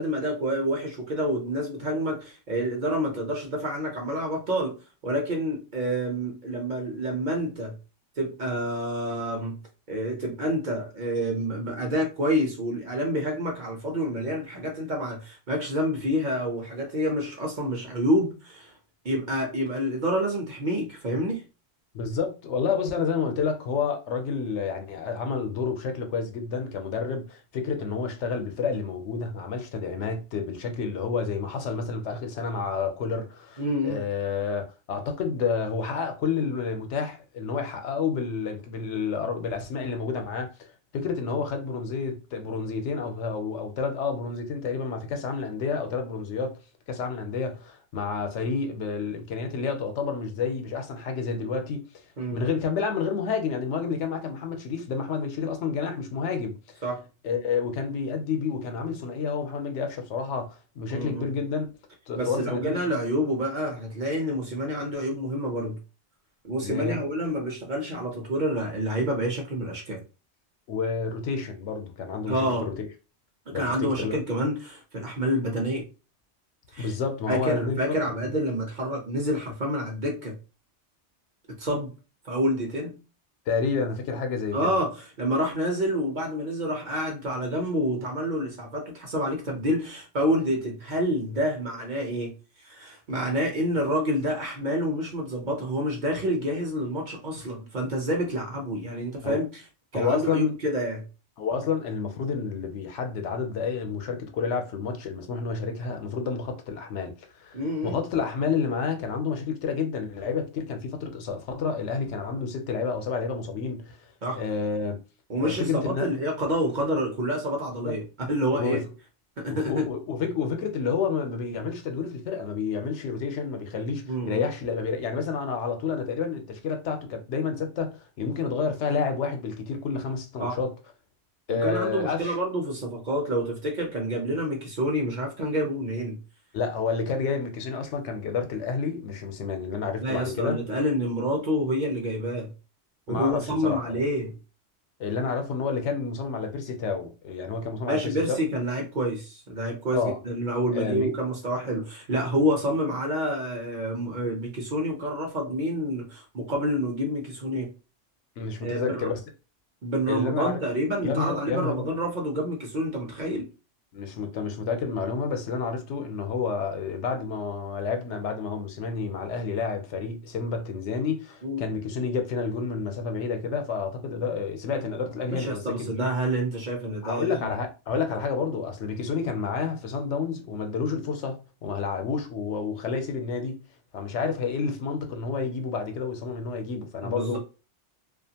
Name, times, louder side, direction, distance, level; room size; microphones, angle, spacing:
voice 1, 0.0-4.7 5.0-7.8 8.2-9.6 9.9-18.7 19.0-21.4 33.6-34.1 52.2-52.4 56.8-57.0 60.9-61.3 62.2-65.8 66.4-70.0 72.3-72.7 73.5-75.9 76.7-76.9 77.3-80.4 81.6-81.9 82.3-83.0 84.5-92.4 92.6-99.5 99.9-101.0 107.5-108.0 114.2-114.4 115.3-118.8 119.4-119.9 124.1-124.4 130.4-130.6 131.5-136.2 140.0-142.5 143.1-144.4 147.9-157.7 158.6-159.1 159.8-163.5 171.4-171.6 175.3-177.6 187.0-187.4, equal, 45° right, 0.8 m, -28 dB
voice 2, 21.9-40.5 40.9-46.6 46.9-51.8 52.3-56.5 57.2-61.7 62.1-63.0 66.6-67.0 70.7-72.9 73.5-74.2 76.8-78.3 83.5-84.7 99.2-99.4 99.9-100.5 101.4-107.1 107.4-114.0 114.3-115.0 115.4-116.1 117.8-117.9 118.5-118.9 119.5-130.7 131.5-132.4 136.5-140.6 143.1-144.0 145.0-148.4 149.9-150.2 150.7-151.2 152.4-152.5 158.4-159.1 160.1-160.6 161.0-162.0 163.9-176.1 177.0-183.6 183.9-187.4, left 5 dB, 80° left, 0.9 m, -29 dB
2.4 x 2.4 x 2.8 m
omnidirectional pair, 1.2 m